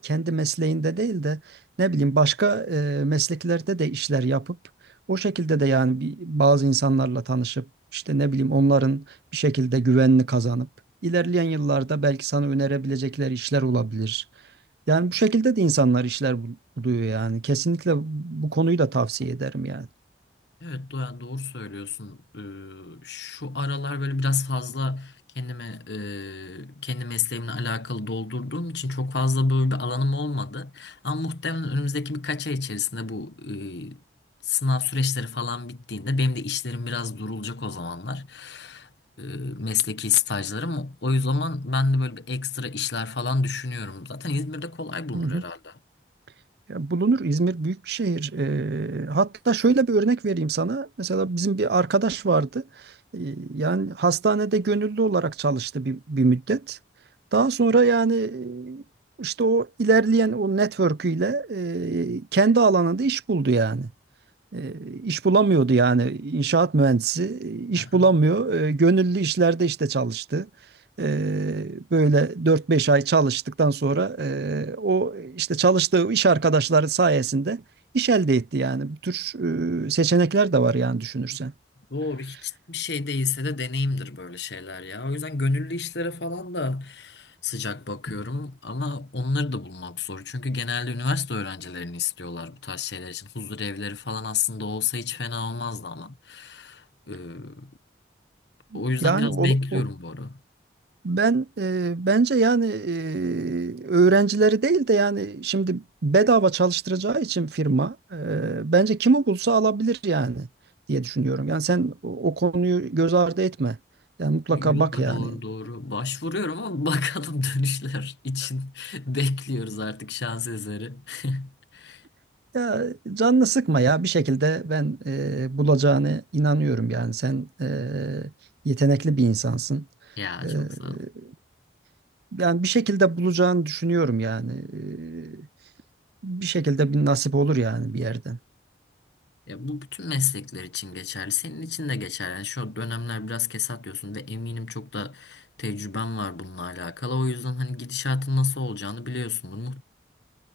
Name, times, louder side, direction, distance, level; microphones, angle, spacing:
voice 1, 0.0-1.4 1.8-4.6 5.1-7.6 7.9-9.0 9.3-10.7 11.0-14.2 14.9-19.9 45.1-45.4 46.7-52.6 53.1-56.8 57.3-58.8 59.2-63.9 64.5-70.5 71.0-77.6 77.9-81.5 98.7-99.8 101.0-110.5 110.9-113.8 114.2-115.4 122.5-128.3 128.6-129.8 130.4-131.3 132.3-135.5 136.2-138.4, right 4 dB, 60° right, 0.6 m, -22 dB
voice 2, 20.6-34.0 34.4-38.9 39.2-45.7 67.8-67.9 81.9-97.7 98.7-100.4 114.5-122.0 130.2-131.0 139.5-149.8, left 3 dB, 70° left, 1.3 m, -29 dB
head